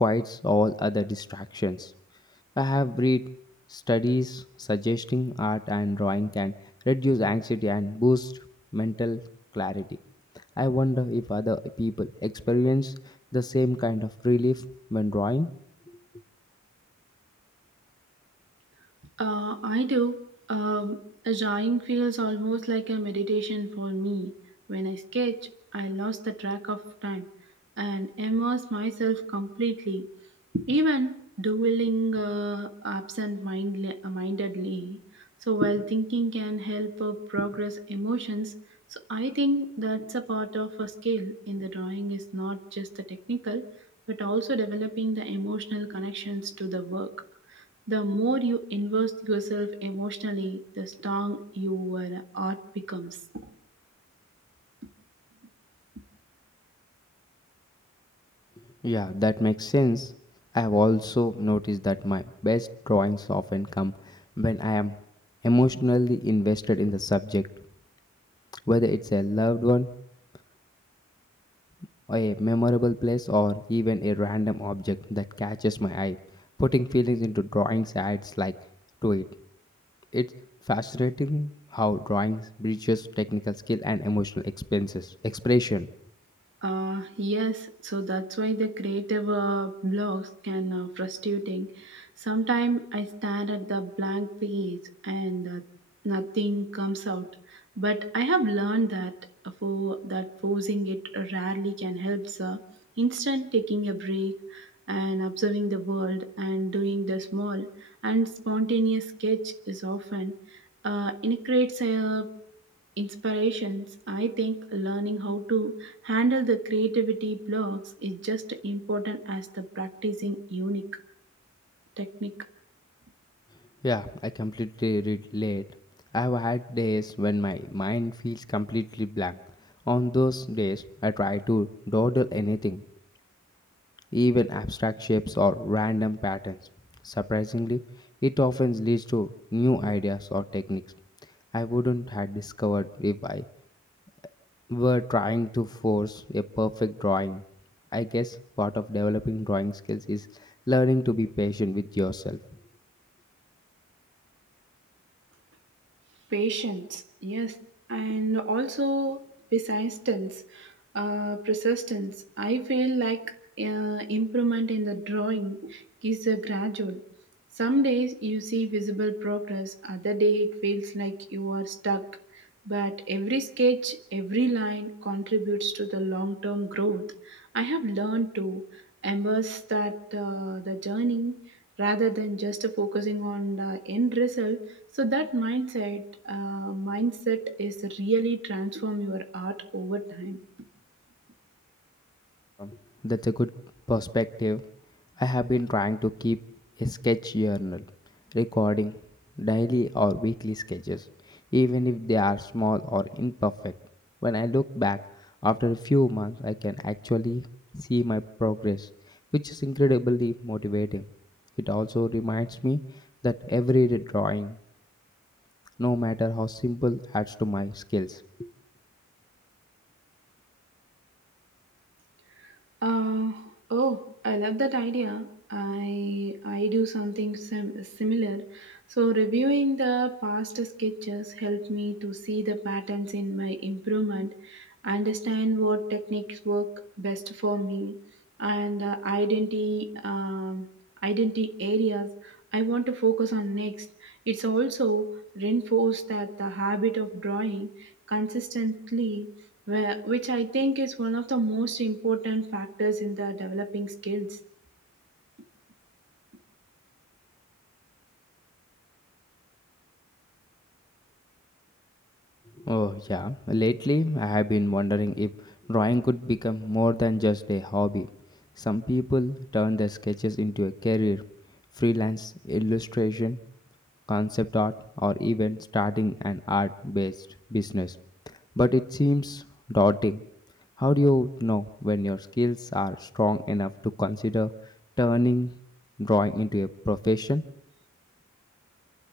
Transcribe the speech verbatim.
quiets all other distractions. I have read studies suggesting art and drawing can reduce anxiety and boost mental clarity. I wonder if other people experience the same kind of relief when drawing. Uh, I do. Um, drawing feels almost like a meditation for me. When I sketch, I lost the track of time and immerse myself completely. Even doodling uh, absent-mindedly, so while thinking can help uh, progress emotions. So I think that's a part of a skill in the drawing is not just the technical, but also developing the emotional connections to the work. The more you invest yourself emotionally, the strong your art becomes. Yeah, that makes sense. I have also noticed that my best drawings often come when I am emotionally invested in the subject, whether it's a loved one, a memorable place, or even a random object that catches my eye. Putting feelings into drawings adds like to it. It's fascinating how drawings bridges technical skill and emotional expenses expression. Uh, yes, so that's why the creative uh, blocks can uh, frustrating. Sometimes I stand at the blank page and uh, nothing comes out. But I have learned that for that forcing it rarely can help. So instant taking a break and observing the world and doing the small and spontaneous sketch is often uh, it creates a inspirations. I think learning how to handle the creativity blocks is just important as the practicing unique technique. Yeah, I completely relate. I've had days when my mind feels completely blank. On those days, I try to dawdle anything, even abstract shapes or random patterns. Surprisingly, it often leads to new ideas or techniques I wouldn't have discovered if I were trying to force a perfect drawing. I guess part of developing drawing skills is learning to be patient with yourself. Patience, yes, and also persistence. Uh, persistence. I feel like uh, improvement in the drawing is a gradual. Some days you see visible progress, other day it feels like you are stuck. But every sketch, every line contributes to the long-term growth. I have learned to embrace that uh, the journey rather than just focusing on the end result. So that mindset uh, mindset is really transform your art over time. Um, That's a good perspective. I have been trying to keep a sketch journal, recording daily or weekly sketches, even if they are small or imperfect. When I look back after a few months, I can actually see my progress, which is incredibly motivating. It also reminds me that every drawing, no matter how simple, adds to my skills. Uh, oh, I love that idea. I I do something sim- similar. So reviewing the past sketches helped me to see the patterns in my improvement, understand what techniques work best for me, and uh, identity um, identity areas I want to focus on next. It's also reinforced that the habit of drawing consistently, where, which I think is one of the most important factors in the developing skills. Oh, yeah. Lately, I have been wondering if drawing could become more than just a hobby. Some people turn their sketches into a career, freelance illustration, concept art, or even starting an art based business. But it seems daunting. How do you know when your skills are strong enough to consider turning drawing into a profession?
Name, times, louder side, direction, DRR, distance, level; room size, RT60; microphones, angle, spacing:
voice 1, 0.0-1.9 2.6-3.3 3.7-6.5 6.9-8.3 8.7-9.2 9.5-9.9 10.6-12.9 13.3-14.6 14.9-15.5 58.8-60.1 60.5-65.0 65.4-67.4 68.7-69.9 72.1-76.2 76.6-78.5 79.0-79.3 80.1-80.3 80.7-84.4 84.7-85.9 123.8-125.6 126.1-129.4 129.9-132.8 134.1-136.6 137.0-137.8 138.2-140.8 141.5-143.4 144.7-147.4 147.9-150.3 150.7-152.4 192.6-192.7 193.0-193.5 193.9-194.6 195.2-196.4 196.8-197.8 198.3-199.0 199.4-203.7 204.2-205.0 205.4-207.5 207.7-208.9 209.3-211.0 211.6-212.8 213.2-214.6 215.8-218.5 262.6-265.3 265.7-268.1 268.6-271.2 271.8-273.4 274.1-277.9 278.6-279.4 279.7-280.2 280.8-283.7 284.0-284.5 285.0-285.5 286.0-287.4, left 1 dB, 20° left, 12 dB, 0.7 m, -26 dB
voice 2, 19.2-20.2 20.5-24.3 24.7-25.4 25.7-27.3 27.8-30.1 30.5-35.0 35.5-38.5 38.9-43.7 44.1-47.1 47.6-53.2 53.4-53.5 86.6-95.6 96.0-99.1 99.4-102.6 103.0-110.3 110.8-112.3 113.0-120.8 122.0-122.3 156.3-157.5 157.9-159.2 159.5-163.2 163.6-167.0 167.6-172.0 172.7-178.6 179.0-181.4 181.8-184.6 184.9-190.4 222.8-236.7 237.0-238.0 238.4-240.7 241.0-243.8 244.0-245.1 245.4-249.3 249.7-254.3, right 2 dB, 60° right, 8 dB, 1.8 m, -28 dB
28.0 x 12.0 x 8.1 m, 0.71 s
head